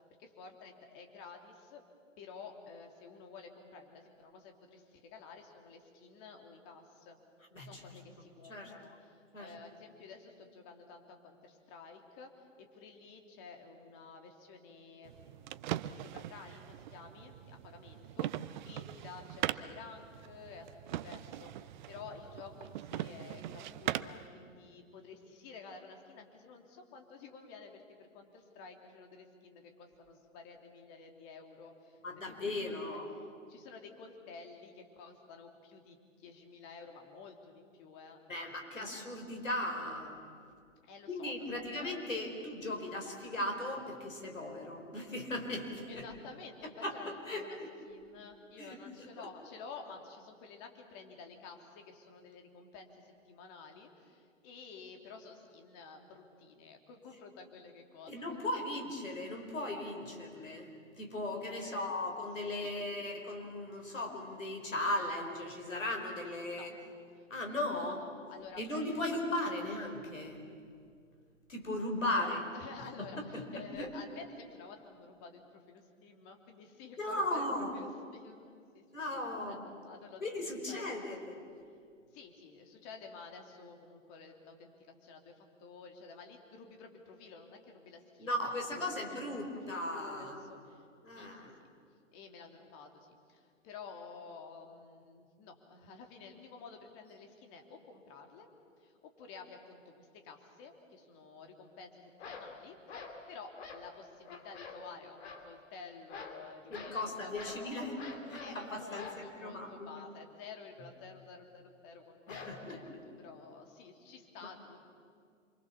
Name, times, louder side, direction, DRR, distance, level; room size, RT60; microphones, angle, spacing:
voice 1, 0.2-1.8 2.2-7.2 7.6-12.3 12.6-32.8 33.2-38.9 40.8-42.1 45.9-47.6 47.8-58.5 61.5-61.9 62.6-62.9 66.5-66.7 67.2-67.3 67.7-69.2 72.0-77.5 77.7-80.4 80.7-80.9 82.1-89.2 89.5-90.8 91.1-91.5 92.1-98.5 98.8-107.9 108.4-114.8, left 5 dB, 35° left, 3 dB, 3.3 m, -52 dB
voice 2, 7.5-8.0 8.5-8.7 9.3-9.5 32.0-33.0 38.3-40.2 41.1-46.1 46.8-47.0 47.3-47.4 48.6-48.8 58.1-66.7 67.3-68.0 68.6-70.4 71.5-72.4 73.0-73.1 73.3-73.9 77.0-77.7 78.9-79.7 80.2-81.4 88.2-90.4 91.0-91.6 106.7-108.0 108.3-109.0 109.4-110.0 112.3-112.8, left 1 dB, 80° left, 3 dB, 4.7 m, -37 dB
sound 1, 15.0-24.3, right 13 dB, 40° right, 0.7 m, -41 dB
sound 2, 102.2-102.5 102.9-103.2 103.6-103.9 104.2-104.8 105.2-105.5 106.1-106.4 106.7-107.0 107.4-107.7 108.0-108.6 108.9-109.2 112.3-112.9, left 5 dB, 55° left, 3.2 m, -46 dB
27.0 x 24.0 x 7.3 m, 2.2 s
figure-of-eight pair, 115°, 38 cm